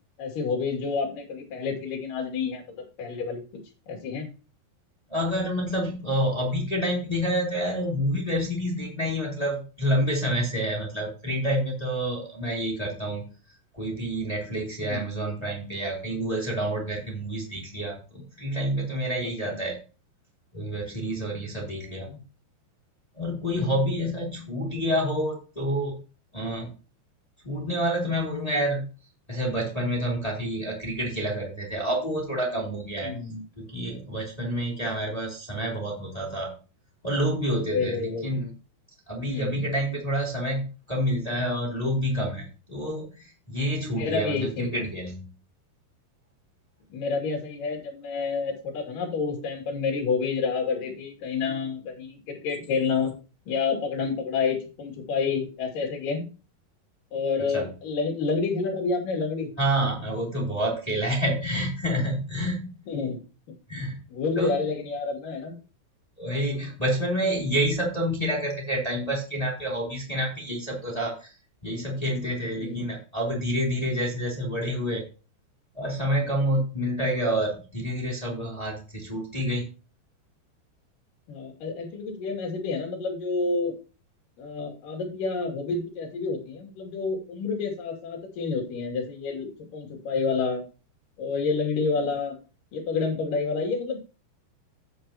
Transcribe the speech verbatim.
ऐसी हॉबीज जो आपने कभी पहले थी लेकिन आज नहीं है, मतलब पहले वाली कुछ ऐसी हैं? अगर मतलब अ, अभी के टाइम पे देखा जाए तो यार मूवी वेब सीरीज देखना ही मतलब लंबे समय से है। मतलब फ्री टाइम में तो मैं यही करता हूँ, कोई भी नेटफ्लिक्स या हम्म। amazon प्राइम पे या कहीं गूगल से डाउनलोड करके मूवीज देख लिया, तो फ्री टाइम पे तो मेरा यही जाता है, कोई वेब सीरीज और ये सब देख लिया। और कोई हॉबी ऐसा छूट गया हो तो अ, छूटने वाला तो मैं बोलूँगा यार, ऐसे बचपन में तो हम काफ़ी क्रिकेट खेला करते थे, अब वो थोड़ा कम हो गया है। हम्म। क्योंकि बचपन में क्या हमारे पास समय बहुत होता था और लोग भी होते थे, वही वही। लेकिन अभी अभी के हम्म। टाइम पे थोड़ा समय कम मिलता है और लोग भी कम हैं, तो ये छूट मेरा भी गया यही मतलब सेम है। क्रिकेट खेलना। मेरा भी ऐसा ही है, जब मैं छोटा था ना तो उस टाइम पर मेरी हॉबीज रहा करती थी कहीं ना कहीं क्रिकेट खेलना, या पकड़म पकड़ाई, छुपम छुपाई, ऐसे ऐसे गेम। और अच्छा। ल- लंगड़ी खेला कभी आपने? लंगड़ी। हाँ वो तो बहुत खेला है। भूल तो तो जा रहे लेकिन याद रखना है ना। वही बचपन में यही सब तो हम खेला करते थे, टाइम पास के नाम पे, हॉबीज के नाम पे यही सब तो था, यही सब खेलते थे। हम्म। लेकिन अब धीरे धीरे जैसे जैसे बड़े हुए और समय कम हो- मिलता गया और धीरे धीरे सब आदतें छूटती गई। एक्चुअली कुछ गेम ऐसे भी है ना, मतलब जो अ, आदत या हॉबीज कुछ ऐसी भी होती हैं, मतलब जो उम्र के साथ साथ चेंज होती हैं, जैसे ये छुपम छुपाई वाला, और ये लंगड़ी वाला, ये पकड़म पकड़ाई वाला, ये मतलब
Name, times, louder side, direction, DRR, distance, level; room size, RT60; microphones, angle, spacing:
voice 1, 0.2-3.4 3.9-4.3 14.8-15.0 19.4-19.6 22.0-22.2 23.6-23.7 33.0-33.4 37.7-38.4 39.3-39.7 43.9-44.9 46.9-53.1 53.5-56.3 57.1-59.5 62.9-63.2 64.1-65.5 70.1-70.2 72.6-72.9 81.3-83.8 84.4-90.6 91.2-92.4 92.7-94.0, left 4 dB, 55° left, 1 dB, 3.9 m, -29 dB
voice 2, 5.1-13.3 13.7-19.8 20.5-22.1 23.2-26.0 26.3-26.7 27.4-28.8 29.3-33.1 33.6-36.5 37.0-38.5 39.1-43.2 43.5-45.3 57.5-57.6 59.6-62.7 63.7-64.0 64.3-64.6 66.2-71.3 71.6-75.0 75.7-79.7, equal, 10° left, -3 dB, 1.8 m, -28 dB
16.0 x 5.6 x 2.9 m, 0.33 s
omnidirectional pair, 4.8 m